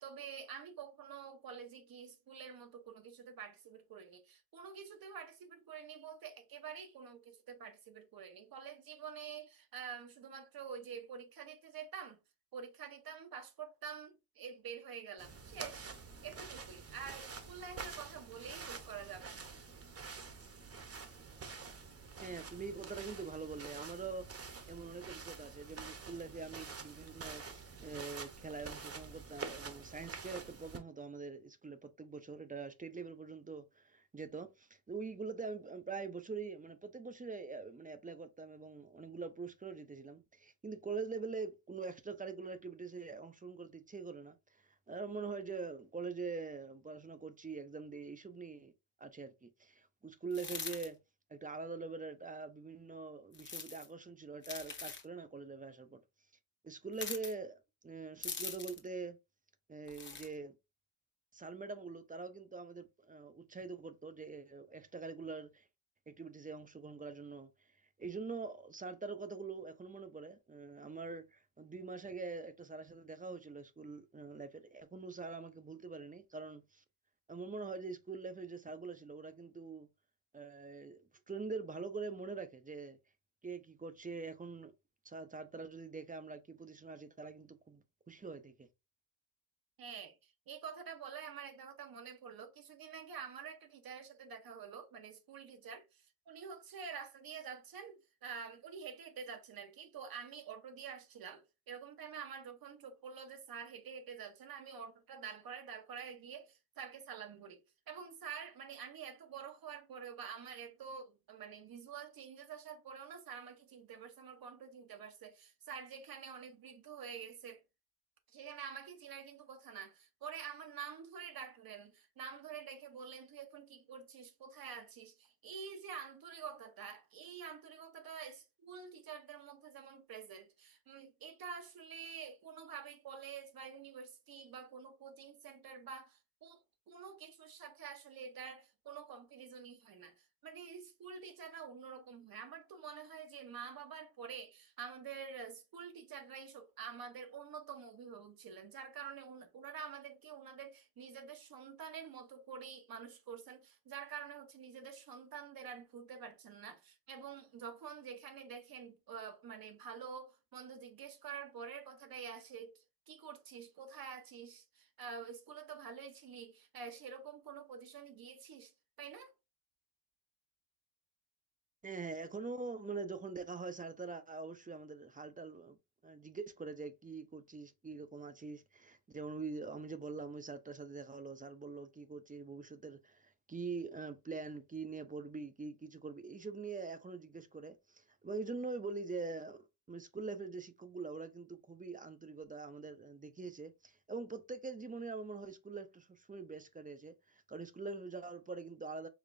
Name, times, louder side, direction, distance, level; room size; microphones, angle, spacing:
voice 1, 0.0-12.2 12.5-15.9 16.2-19.5 89.8-107.6 107.9-117.6 118.3-136.6 136.9-162.8 163.1-168.7 169.0-169.3, right 7 dB, 70° right, 1.0 m, -48 dB
sound 1, 15.2-30.8, right 5 dB, 40° right, 0.9 m, -48 dB
voice 2, 22.2-24.3 24.7-44.4 44.9-48.7 49.0-51.0 51.3-56.0 56.6-59.2 59.7-60.5 61.3-65.6 66.1-67.5 68.0-76.8 77.3-79.9 80.3-81.0 81.3-83.0 83.4-84.7 85.0-88.7 171.8-175.8 176.0-189.6 189.9-197.1 197.5-199.1, right 4 dB, 20° right, 0.6 m, -44 dB
sound 2, 50.3-50.9 53.3-53.9 54.4-55.1 56.9-57.3 58.2-58.9 59.9-60.3, left 4 dB, 30° left, 1.0 m, -42 dB
5.0 x 3.2 x 2.6 m
cardioid pair, 105°, 37 cm